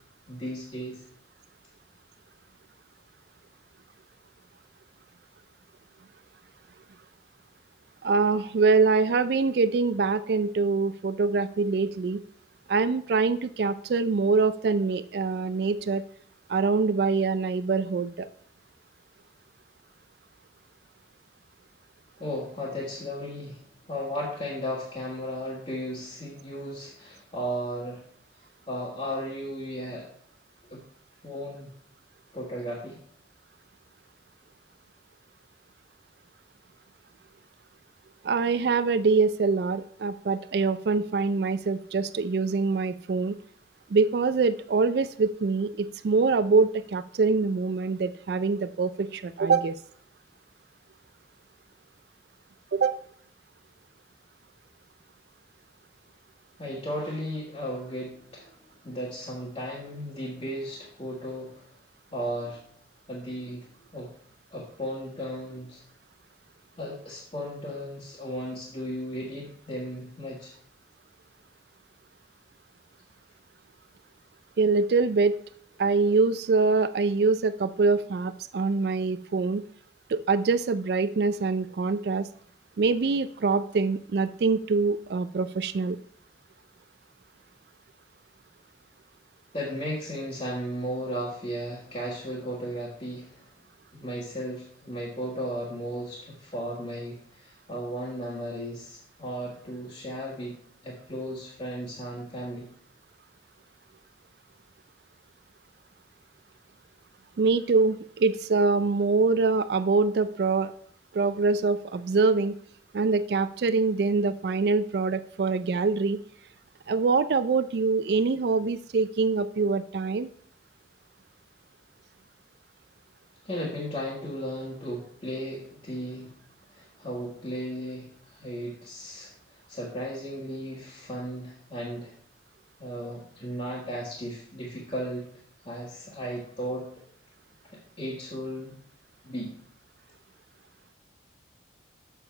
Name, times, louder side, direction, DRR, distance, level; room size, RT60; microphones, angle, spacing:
voice 1, 0.3-1.0 22.2-23.6 23.9-28.0 28.7-30.1 30.7-30.8 31.2-31.7 32.3-33.0 56.6-58.5 58.8-61.7 62.1-62.6 63.1-64.1 64.5-65.8 66.8-70.5 89.5-93.5 93.9-102.7 123.4-126.4 126.7-132.1 132.8-135.3 135.6-136.9 138.0-138.8 139.2-139.6, equal, 35° left, -5 dB, 1.6 m, -35 dB
voice 2, 8.0-12.2 12.7-16.0 16.5-18.3 38.2-43.4 43.9-49.8 52.7-53.0 74.6-75.4 75.8-79.6 80.1-82.3 82.8-86.0 107.4-110.7 111.1-112.5 112.9-116.2 116.9-120.3, right 4 dB, 65° right, 13 dB, 0.4 m, -24 dB
7.2 x 7.0 x 4.5 m, 0.63 s
head